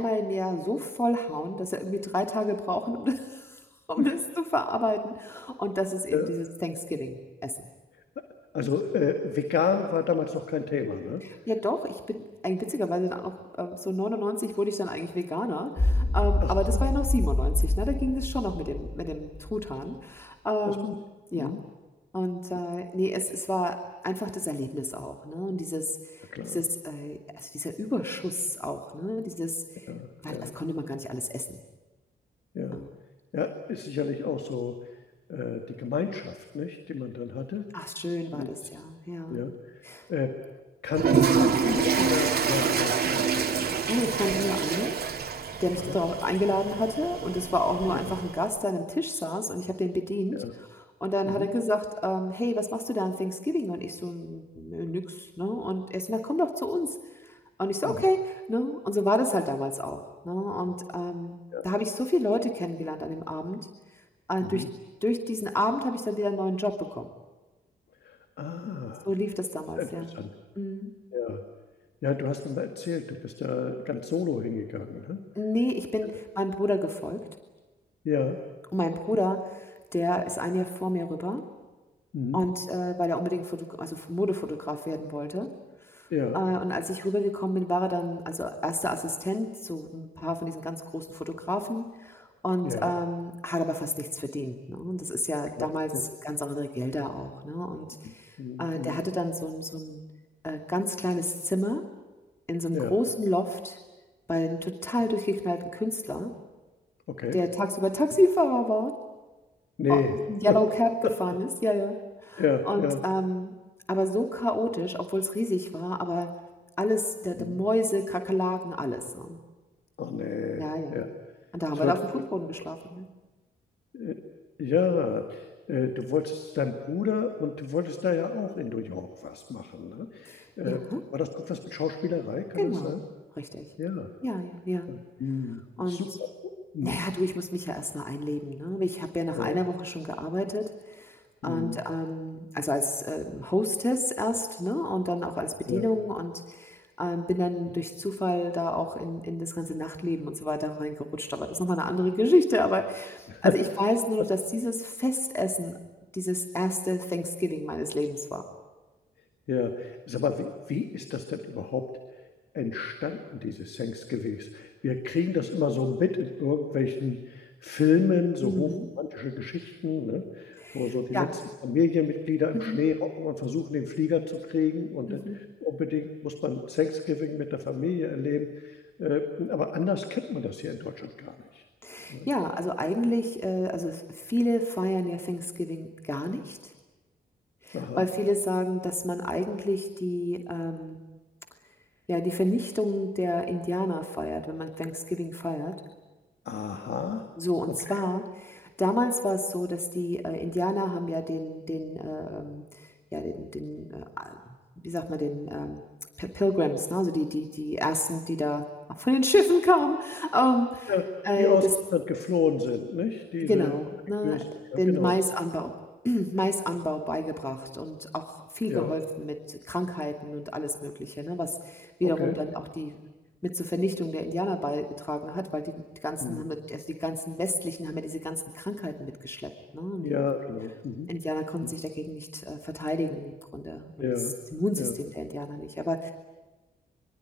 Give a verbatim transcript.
Bei mir so vollhauen, dass er irgendwie drei Tage brauchen, um um das zu verarbeiten. Und das ist eben Ja. dieses Thanksgiving-Essen. Also, äh, vegan war damals noch kein Thema, ne? Ja doch, ich bin eigentlich witzigerweise dann auch, äh, so neunundneunzig wurde ich dann eigentlich Veganer, ähm, Ach aber das war ja noch siebenundneunzig, ne? Da ging das schon noch mit dem mit dem Truthahn. das ist gut. Ähm, ja. Mhm. Und, äh, ne, es es war einfach das Erlebnis auch, ne? Und dieses Ja klar. dieses, äh also dieser Überschuss auch, ne? Dieses Ja, weil das ja. konnte man gar nicht alles essen. Ja. Ja. Ja, ist sicherlich auch so, äh, die Gemeinschaft, nicht, die man dann hatte. Ach, schön war Und das, ja, ja. ja, äh, kann ich Ne, von mir eine, der mich darauf eingeladen hatte und es war auch nur einfach 'n Gast, der an 'nem Tisch saß und ich habe den bedient. Ja. Und dann hat er Mhm. gesagt, ähm: „Hey, was machst du da an Thanksgiving?" Und ich so: „Nö, nix", ne? Und er so: „Na, komm doch zu uns." Und ich so: Mhm. „Okay", ne? Und so war das halt damals auch, ne? Und, ähm, Ja. da habe ich so viele Leute kennengelernt an dem Abend. Äh, durch Mhm. durch diesen Abend habe ich dann wieder 'n neuen Job bekommen. So Ah, lief das damals, ja. interessant. Mhm. Ja. Ja, du hast mir mal erzählt, du bist da ganz solo hingegangen, ne? Ne, ich bin meinem Bruder gefolgt Ja. und mein Bruder, der ist ein Jahr vor mir rüber und, Mhm. äh, weil er unbedingt Foto also Modefotograf werden wollte. Äh, Ja. und als ich rübergekommen bin, war er dann also erster Assistent zu 'n paar von diesen ganz großen Fotografen und, Ja. ähm, hat aber fast nichts verdient, ne? Und das ist ja Ja. damals ganz andere Gelder auch, ne? Und, Mhm. äh, der hatte Mhm. dann so 'n so 'n, äh, ganz kleines Zimmer in so 'nem Ja. großen Loft bei 'nem total durchgeknallten Künstler, Okay. der tagsüber Taxifahrer war. Oh, Ne. Yellow Cab gefahren ist, ja, ja. Ja, Und, ja. ähm aber so chaotisch, obwohl's riesig war, aber alles da da Mhm. Mäuse, Kakerlaken, alles, ne? Oh Ja, ne, ja. ja. Und da haben Ist wir da heute aufm Fußboden geschlafen, ne? Äh, ja, äh, du wolltest deinen Bruder und du wolltest da ja auch in New York was machen, ne? Ja, Äh, war das auch was mit Schauspielerei, kann das sein? genau, richtig. Ja. Ja, ja, ja. Ja. Mhm. Und Super. na ja, Mhm. du, ich muss mich ja erst mal einleben, ne? Ich habe ja nach Ja. einer Woche schon gearbeitet und, Mhm. ähm also als, ähm, Hostess erst, ne, und dann auch als Ja. Bedienung und, ähm, bin dann durch Zufall da auch in in das ganze Nachtleben und so weiter reingerutscht, aber das ist noch mal 'ne andere Geschichte. Aber also, ich weiß nur, dass dieses Festessen dieses erste Thanksgiving meines Lebens war. Ja, sag mal, wie wie ist das denn überhaupt entstanden, dieses Thanksgivings? Wir kriegen das immer so mit in irgendwelchen Filmen, so Mhm. hochromantische Geschichten, ne, wo so die Ja. letzten Familienmitglieder im Schnee Mhm. hocken und versuchen, den Flieger zu kriegen und dann Mhm. unbedingt muss man Thanksgiving mit der Familie erleben. Äh, aber anders kennt man das hier in Deutschland gar nicht, ne? Ja, also eigentlich äh, also viele feiern ja Thanksgiving gar nicht, weil Aha. viele sagen, dass man eigentlich die, ähm ja, die Vernichtung der Indianer feiert, wenn man Thanksgiving feiert. Aha, So, und okay. zwar, damals war es so, dass die, äh, Indianer haben ja den den, ähm ja, den den, äh, a wie sagt man, den, ähm, Pi Pilgrims, ne, also die die die ersten, die da von den Schiffen kamen, ähm, Ja, die äh, aus das England geflohen sind, nicht? Diese Genau, ne, religiösen ja den genau. Maisanbau Maisanbau beigebracht und auch viel Ja. geholfen mit Krankheiten und alles Mögliche, ne, was wiederum Okay. dann auch die mit zur Vernichtung der Indianer beigetragen hat, weil die die ganzen haben Mhm. ja also die ganzen Westlichen haben ja diese ganzen Krankheiten mitgeschleppt, ne? Und die Ja, genau. Mhm. Indianer konnten sich Mhm. dagegen nicht, äh, verteidigen im Grunde, Ja, das ja. Immunsystem der Indianer nicht. Aber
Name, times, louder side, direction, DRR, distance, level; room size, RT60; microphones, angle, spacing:
voice 1, 0.0-3.6 3.9-7.5 11.5-21.0 21.3-21.5 22.1-23.8 24.0-29.9 30.2-31.5 32.7-32.9 37.7-39.4 39.8-40.1 43.9-45.0 45.6-61.4 61.6-63.7 64.3-64.6 65.0-67.1 69.0-70.1 70.6-70.9 75.3-77.2 78.7-81.4 82.3-85.5 85.9-86.1 86.3-95.9 96.2-100.0 100.4-101.8 102.5-103.8 104.3-106.3 107.3-108.9 109.9-110.0 110.3-110.9 111.2-112.0 112.2-113.5 113.9-116.3 116.8-119.4 120.5-121.0 121.5-122.0 122.3-123.1 130.3-131.0 132.6-133.0 133.4-133.7 134.2-134.9 135.8-136.0 136.8-155.8 156.1-158.4 168.4-168.9 170.6-171.3 172.5-172.8 175.1-175.4 181.8-186.7 187.6-191.0 192.1-195.7 197.4-204.4 204.8-205.8 206.2-208.7 209.0-210.9 211.2-211.6 213.4-214.4 214.8-215.7 216.0-223.0 223.4-230.2 231.1-234.2 234.5-236.1, left 1 dB, 15° left, 4 dB, 2.7 m, -29 dB
voice 2, 8.5-11.2 16.4-16.5 20.7-20.9 21.3-21.6 26.3-26.6 29.9-30.5 32.5-32.8 33.3-35.0 35.3-37.6 38.3-38.7 39.3-39.8 40.1-40.3 40.8-43.8 45.9-46.0 47.9-48.0 50.3-50.5 51.2-51.5 57.8-58.0 61.5-61.7 64.4-64.7 68.0-69.1 69.8-70.3 71.1-71.4 72.0-75.2 76.0-76.1 78.0-78.4 82.1-82.4 86.1-86.4 92.6-92.9 95.6-95.7 95.9-96.0 98.4-99.0 102.7-102.9 107.1-107.4 109.8-110.1 110.5-110.6 111.0-111.1 112.4-113.0 117.4-117.6 120.0-121.1 121.7-121.9 123.9-124.2 124.6-130.8 131.1-133.0 133.8-134.1 134.9-135.6 135.9-137.0 139.3-139.6 141.4-141.8 145.7-145.9 153.3-153.6 159.5-162.3 162.5-181.6 182.1-182.3 187.7-188.0 196.5-197.2 197.9-198.0 210.9-211.0 211.3-213.8 214.2-215.1 218.7-218.9 222.0-222.3 226.2-226.4 230.0-231.1 234.0-234.4 234.7-235.0, left 6 dB, 70° left, 7 dB, 2.0 m, -30 dB
sound 1, 15.8-19.7, left 2 dB, 30° left, 2.4 m, -26 dB
Toilet flush, 40.9-48.5, right 6 dB, 65° right, 2.7 m, -27 dB
24.5 x 24.0 x 9.7 m, 1.1 s
cardioid pair, 95°, 17 cm